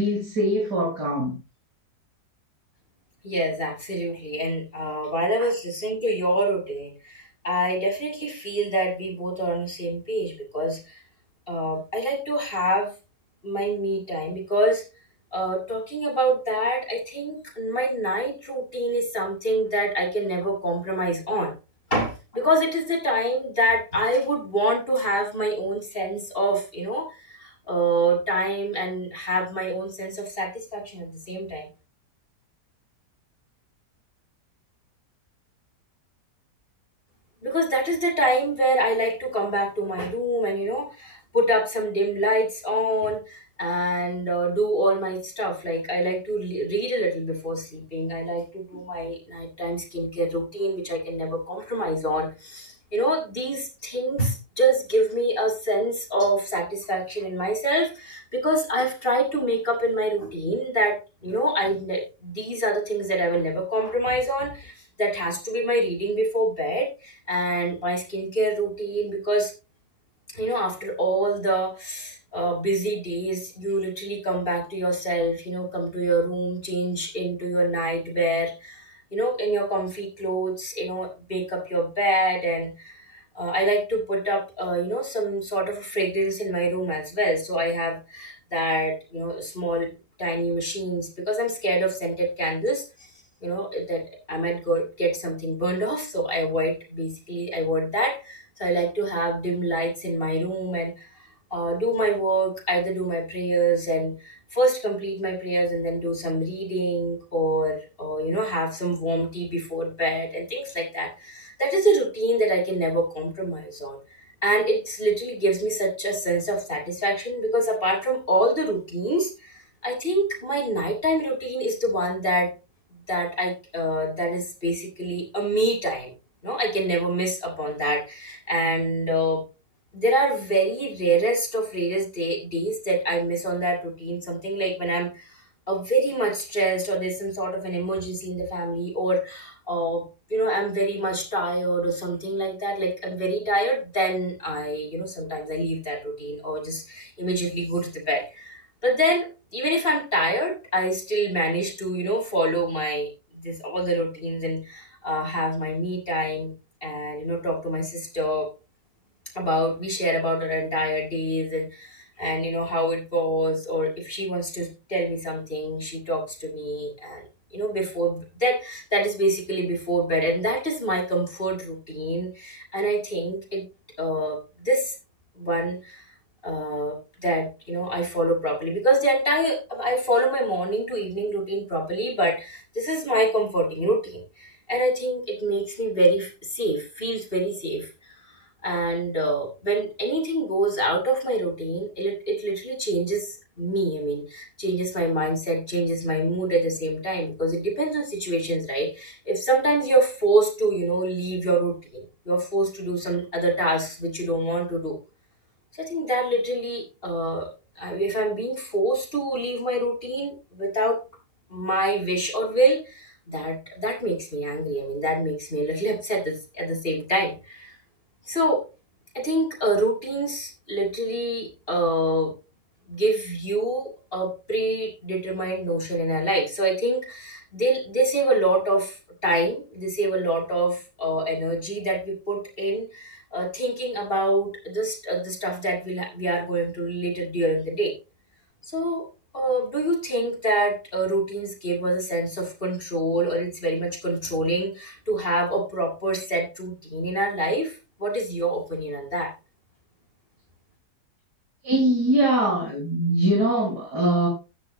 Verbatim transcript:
feel safe or calm. Yes, absolutely. And uh, while I was listening to your routine, I definitely feel that we both are on the same page because uh, I like to have my me time because uh, talking about that, I think my night routine is something that I can never compromise on because it is the time that I would want to have my own sense of, you know, uh, time and have my own sense of satisfaction at the same time. Because that is the time where I like to come back to my room and, you know, put up some dim lights on and uh, do all my stuff. Like I like to le- read a little before sleeping. I like to do my nighttime skincare routine, which I can never compromise on. You know, these things just give me a sense of satisfaction in myself because I've tried to make up in my routine that, you know, I ne- these are the things that I will never compromise on. That has to be my reading before bed and my skincare routine because, you know, after all the uh, busy days, you literally come back to yourself, you know, come to your room, change into your nightwear, you know, in your comfy clothes, you know, make up your bed. And uh, I like to put up, uh, you know, some sort of a fragrance in my room as well. So I have that, you know, small tiny machines because I'm scared of scented candles. You know that I might go get something burned off, so I avoid basically I avoid that. So I like to have dim lights in my room and uh, do my work, either do my prayers and first complete my prayers and then do some reading or, or you know have some warm tea before bed and things like that. That is a routine that I can never compromise on. And it literally gives me such a sense of satisfaction because apart from all the routines, I think my nighttime routine is the one that that I uh, that is basically a me time. No, I can never miss upon that. And uh, there are very rarest of rarest day, days that I miss on that routine. Something like when I'm uh, very much stressed or there's some sort of an emergency in the family or uh, you know I'm very much tired or something like that, like I'm very tired, then I you know sometimes I leave that routine or just immediately go to the bed. But then even if I'm tired, I still manage to you know follow my this all the routines and uh, have my me time and you know talk to my sister about we share about our entire days and and you know how it was, or if she wants to tell me something she talks to me. And you know before that, that is basically before bed, and that is my comfort routine. And I think it uh, this one uh, that you know I follow properly because the entire I follow my morning to evening routine properly, but this is my comforting routine, and I think it makes me very f- safe, feels very safe. And uh, when anything goes out of my routine, it, it literally changes me. I mean, changes my mindset, changes my mood at the same time because it depends on situations, right? If sometimes you're forced to you know leave your routine, you're forced to do some other tasks which you don't want to do. So I think that literally, uh, I- if I'm being forced to leave my routine without my wish or will, that that makes me angry. I mean, that makes me a little upset at at the same time. So I think uh, routines literally uh, give you a predetermined notion in our life. So I think they they save a lot of time. They save a lot of uh, energy that we put in uh, thinking about this uh, the stuff that we we are going to do later during the day. So. Uh, do you think that uh, routines give us a sense of control, or it's very much controlling to have a proper set routine in our life? What is your opinion on that? Yeah, you know, uh,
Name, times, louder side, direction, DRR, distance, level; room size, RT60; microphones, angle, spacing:
voice 1, 0.0-1.4 251.6-254.3, right 1 dB, 75° right, -4 dB, 6.5 m, -22 dB
voice 2, 3.2-11.0 11.5-12.9 13.4-14.8 15.3-21.5 21.9-31.7 37.4-61.0 61.2-69.5 70.3-89.9 90.2-93.1 93.4-94.0 94.3-114.0 114.4-122.5 122.9-126.1 126.4-129.4 129.9-140.0 140.3-156.5 156.8-158.5 159.3-167.2 167.5-173.6 174.0-174.9 175.4-176.1 176.4-205.0 205.7-207.5 207.8-211.0 211.5-217.7 218.2-218.6 219.1-222.3 222.9-237.9 238.6-239.1 239.3-249.3, right 1 dB, 30° left, -1 dB, 7.1 m, -26 dB
15.0 x 12.5 x 2.3 m, 0.30 s
omnidirectional pair, 1.8 m